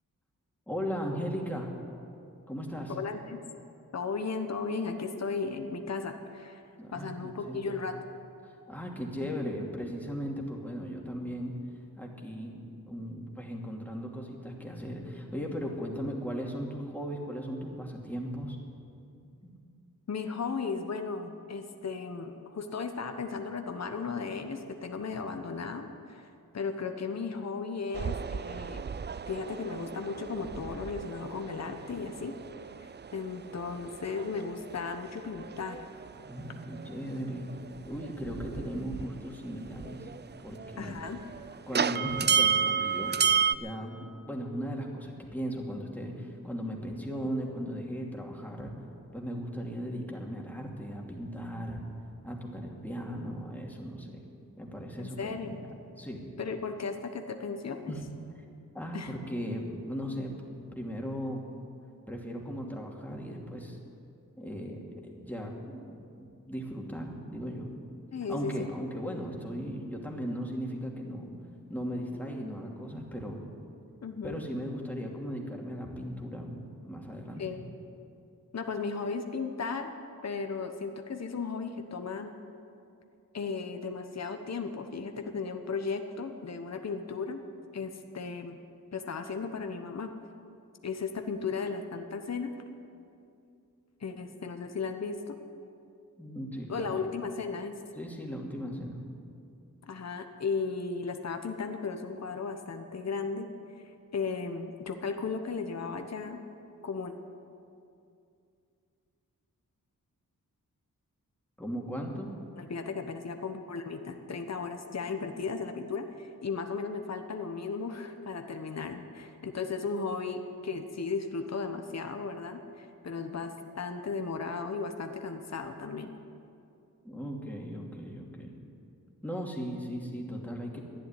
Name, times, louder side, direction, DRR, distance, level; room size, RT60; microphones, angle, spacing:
voice 1, 0.7-1.7 2.5-2.9 6.8-7.7 8.4-11.5 12.0-18.6 19.4-19.5 36.3-37.5 37.8-40.1 40.4-41.0 41.7-43.2 43.5-48.7 49.1-51.8 52.2-54.2 54.6-55.7 56.0-56.3 57.9-58.0 58.7-61.4 62.1-63.8 64.4-67.7 68.3-71.3 71.7-73.4 74.2-77.6 96.2-96.9 98.0-99.0 111.6-112.3 127.0-128.6 129.2-130.8, equal, 5° left, -1 dB, 2.6 m, -37 dB
voice 2, 2.9-3.4 3.9-6.6 6.9-7.9 20.1-26.3 26.5-28.8 29.2-32.3 33.1-35.8 40.8-41.2 55.0-55.5 56.4-57.8 58.9-59.1 68.1-68.7 74.0-74.4 77.4-77.6 78.5-79.9 80.2-82.3 83.3-87.4 87.7-88.6 88.9-90.1 90.8-92.5 94.0-95.4 96.7-97.7 99.9-103.5 104.1-106.4 106.8-107.1 112.6-126.1, left 4 dB, 50° left, 6 dB, 1.1 m, -35 dB
sound 1, 27.9-39.3 39.5-43.6, right 7 dB, 30° right, 0.4 m, -33 dB
13.5 x 10.5 x 9.8 m, 2.5 s
wide cardioid pair, 80°, 34 cm